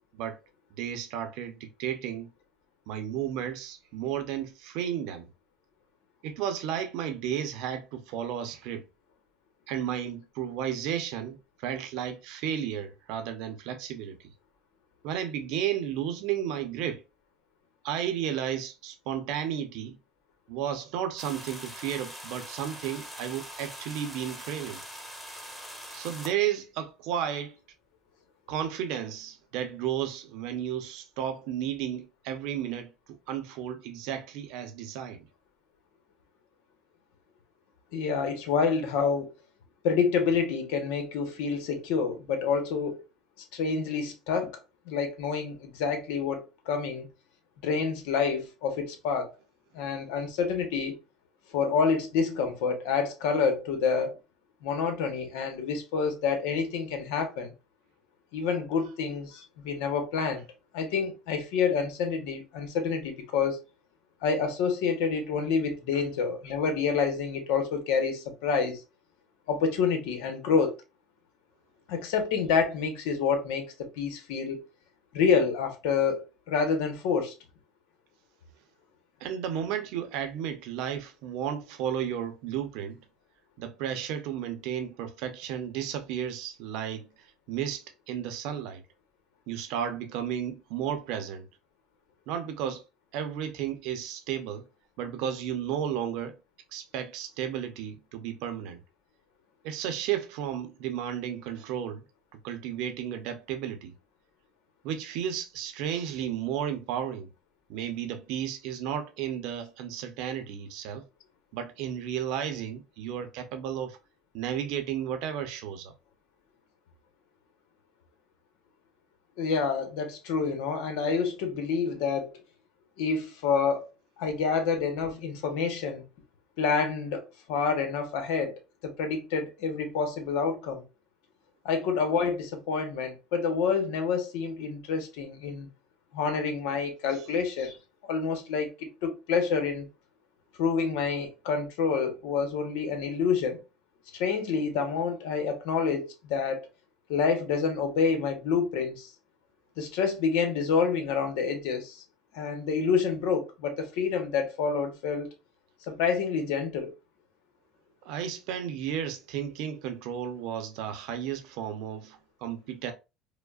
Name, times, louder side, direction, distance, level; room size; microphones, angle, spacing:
voice 1, 0.7-2.3 2.9-5.3 6.2-8.8 9.7-14.2 15.0-17.0 17.8-20.0 20.5-24.8 25.9-27.6 28.5-35.2 65.9-66.0 79.2-83.0 83.6-88.8 89.5-91.5 92.3-92.8 93.1-94.7 95.0-96.3 96.7-98.8 99.6-102.0 102.4-103.9 104.8-107.3 107.7-111.0 111.5-114.0 114.3-115.9 158.0-162.9, right 9 dB, 75° right, 0.7 m, -33 dB
sound 1, 21.2-26.3, equal, ahead, 1.0 m, -43 dB
voice 2, 37.9-39.3 39.8-43.0 43.5-44.6 44.9-47.1 47.6-49.3 49.7-51.0 51.5-54.1 54.6-57.5 58.3-60.4 60.7-63.6 64.2-68.8 69.5-70.8 71.9-74.6 75.1-77.3 119.4-122.3 123.0-123.9 124.2-126.0 126.6-130.8 131.6-135.7 136.1-137.7 138.1-139.9 140.6-143.6 144.1-146.7 147.1-149.1 149.8-152.0 152.3-155.3 155.9-156.9, left 5 dB, 85° left, 1.0 m, -28 dB
4.9 x 2.2 x 2.4 m
supercardioid pair, 115°, 0 cm